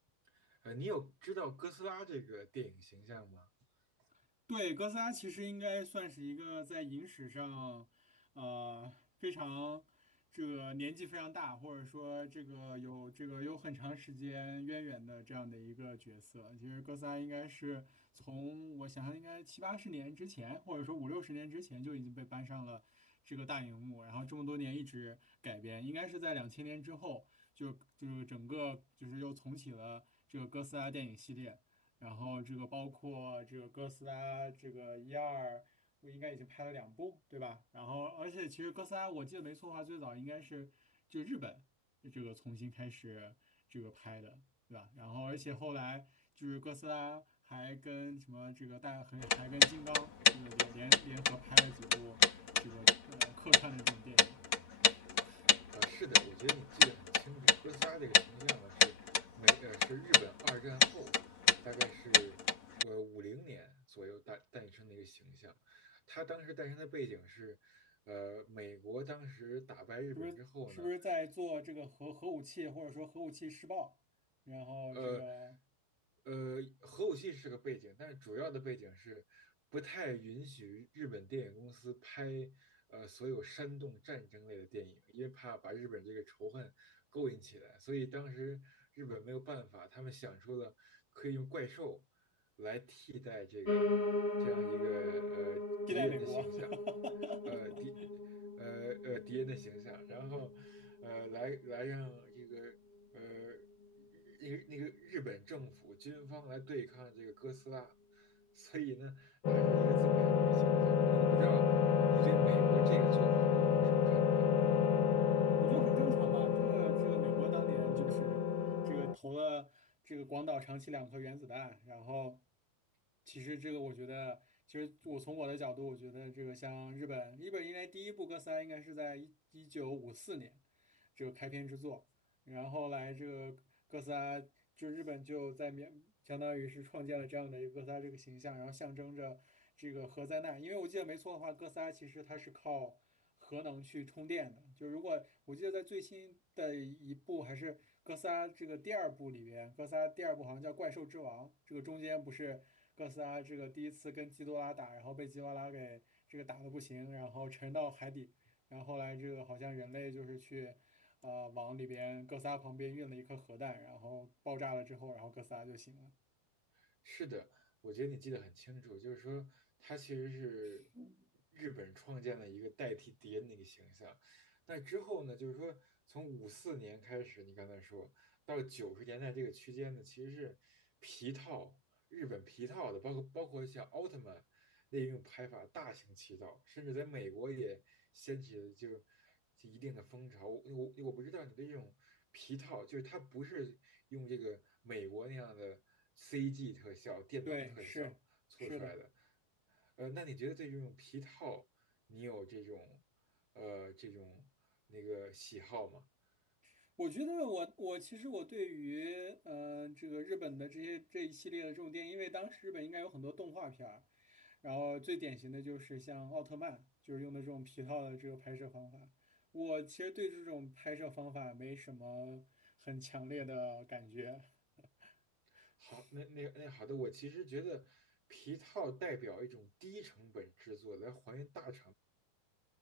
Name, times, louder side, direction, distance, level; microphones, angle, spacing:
voice 1, 0.6-3.5 55.3-55.4 55.7-61.4 61.6-62.4 62.8-70.9 74.9-75.2 76.3-92.0 92.6-93.9 94.4-96.7 97.5-102.8 103.1-103.6 104.1-114.5 167.0-170.8 171.5-181.8 182.1-189.3 189.6-195.8 196.2-198.1 198.5-199.1 200.0-201.7 202.1-203.0 203.6-204.5 204.9-206.1 225.8-228.0 228.3-231.9, right 2 dB, 40° right, 4.3 m, -46 dB
voice 2, 4.5-31.6 32.0-35.7 36.0-40.7 41.1-41.7 42.0-43.3 43.7-54.4 54.8-55.4 70.2-70.4 70.7-73.9 74.5-75.6 95.9-98.1 115.6-118.4 118.8-122.4 123.3-130.6 130.9-132.0 132.5-133.6 133.9-134.5 134.8-143.0 143.4-156.0 156.3-158.3 158.7-166.2 171.0-171.2 197.5-198.2 198.6-199.0 206.6-219.1 219.5-224.5 224.8-225.1 225.5-226.1, left 2 dB, ahead, 3.5 m, -45 dB
sound 1, 49.2-62.8, left 6 dB, 50° left, 3.2 m, -29 dB
Piano, 93.7-102.8 103.2-104.3 104.6-104.7 104.9-105.0 105.3-105.4 105.9-106.0, left 2 dB, 30° left, 4.0 m, -40 dB
sound 2, 109.4-119.2, left 7 dB, 70° left, 3.8 m, -30 dB
omnidirectional pair, 4.5 m